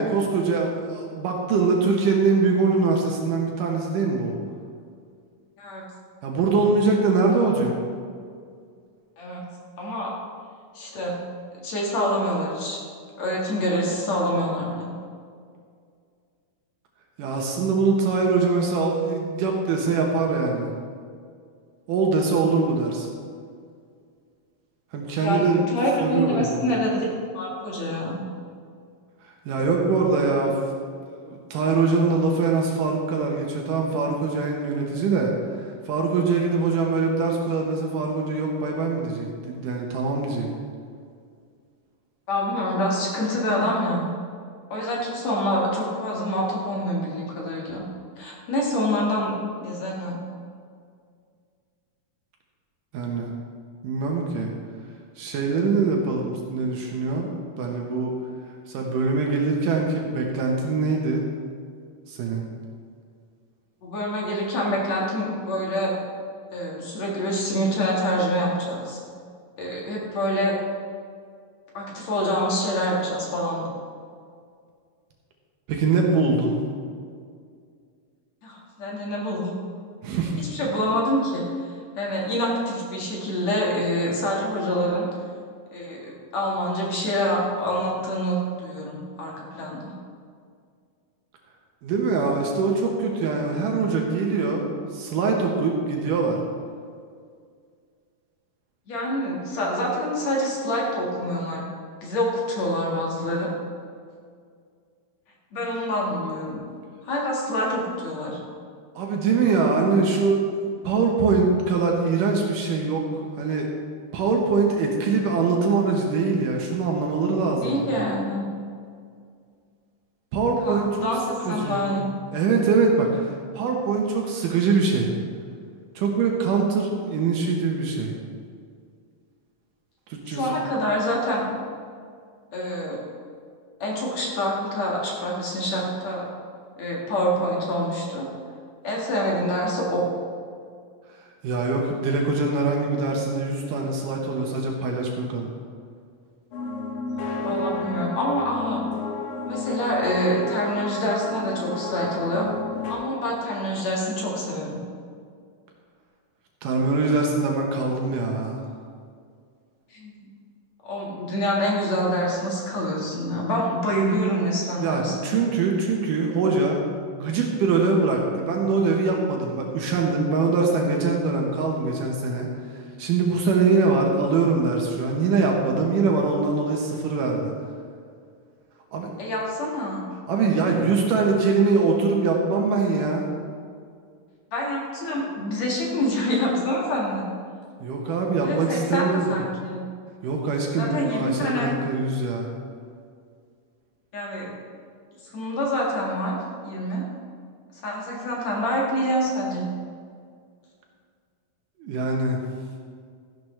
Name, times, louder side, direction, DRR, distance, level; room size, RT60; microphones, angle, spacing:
voice 1, 0.0-4.3 6.2-7.7 17.2-20.7 21.9-23.1 24.9-25.6 26.0-26.7 29.2-30.6 31.1-40.5 52.9-53.3 53.8-54.5 55.2-57.3 57.6-58.1 58.7-61.2 62.1-62.4 75.7-76.6 80.0-80.4 91.8-94.6 94.9-96.4 109.0-113.0 113.4-113.7 114.1-117.9 120.3-121.1 121.5-121.9 122.3-125.1 126.0-128.1 130.1-130.5 141.4-145.5 156.6-158.6 164.8-166.8 167.2-172.5 172.7-177.5 178.9-179.1 180.3-183.3 187.8-189.4 190.2-192.5 201.8-202.4, right 4 dB, 75° right, 0 dB, 2.6 m, -23 dB
voice 2, 9.8-10.1 10.7-11.2 11.6-12.8 13.2-14.9 25.2-27.1 27.3-28.2 42.3-44.1 44.7-47.8 48.2-50.2 63.8-65.9 66.5-69.0 69.6-70.6 71.7-73.7 78.4-79.5 80.4-81.7 82.0-85.1 85.7-89.9 98.9-101.6 102.0-103.5 105.5-106.6 107.0-108.4 117.5-118.5 120.6-120.8 121.0-122.1 130.3-131.4 132.5-133.0 133.8-136.3 136.8-138.3 138.8-140.0 147.4-148.8 149.5-152.5 152.9-154.8 159.9-160.2 160.8-165.3 173.8-173.9 179.2-180.0 184.5-187.2 188.4-189.8 190.7-191.7 194.1-194.5 195.2-196.4 196.6-197.0 197.8-199.7, equal, 55° left, -2 dB, 2.8 m, -26 dB
sound 1, 146.5-152.9, left 3 dB, 85° left, 3.1 m, -31 dB
13.5 x 11.0 x 3.2 m, 2.2 s
omnidirectional pair, 3.9 m